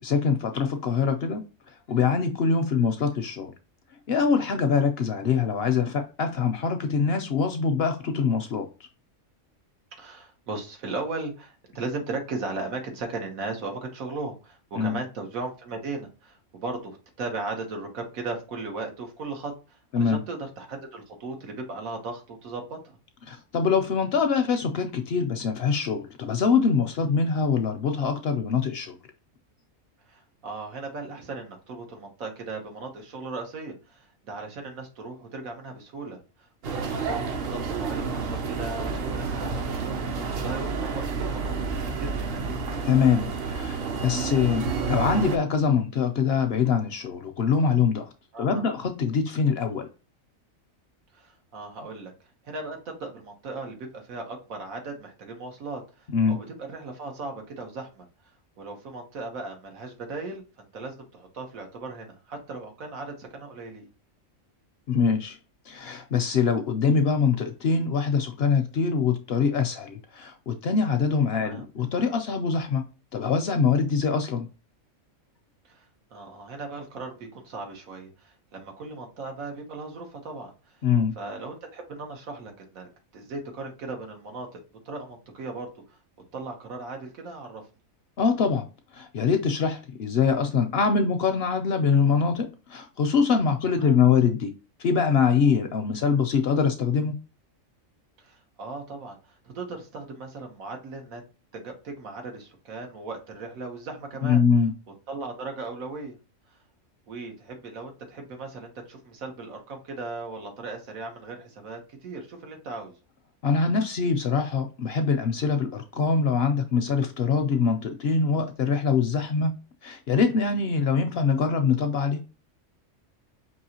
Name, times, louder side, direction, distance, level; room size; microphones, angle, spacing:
voice 1, 0.0-1.4 1.9-3.5 4.1-8.7 14.8-15.0 19.9-20.2 23.3-28.9 42.8-48.1 48.4-49.9 56.1-56.4 64.9-65.4 65.7-72.8 73.1-74.5 80.8-81.1 88.2-88.7 88.9-94.5 94.8-97.1 104.2-104.7 113.4-119.5 119.8-122.2, left 5 dB, 65° left, 0.6 m, -24 dB
voice 2, 10.0-23.0 30.1-36.5 36.8-40.0 40.4-41.6 42.0-42.6 48.3-48.6 51.1-52.1 52.4-58.1 58.6-63.9 71.3-71.6 75.6-75.9 76.1-80.8 81.2-86.0 86.3-87.6 93.8-94.0 98.2-101.2 101.5-104.4 105.1-106.2 107.1-112.9, right 3 dB, 90° right, 1.5 m, -37 dB
sound 1, 36.6-45.4, right 4 dB, 55° right, 0.8 m, -30 dB
5.4 x 2.9 x 2.8 m
omnidirectional pair, 1.4 m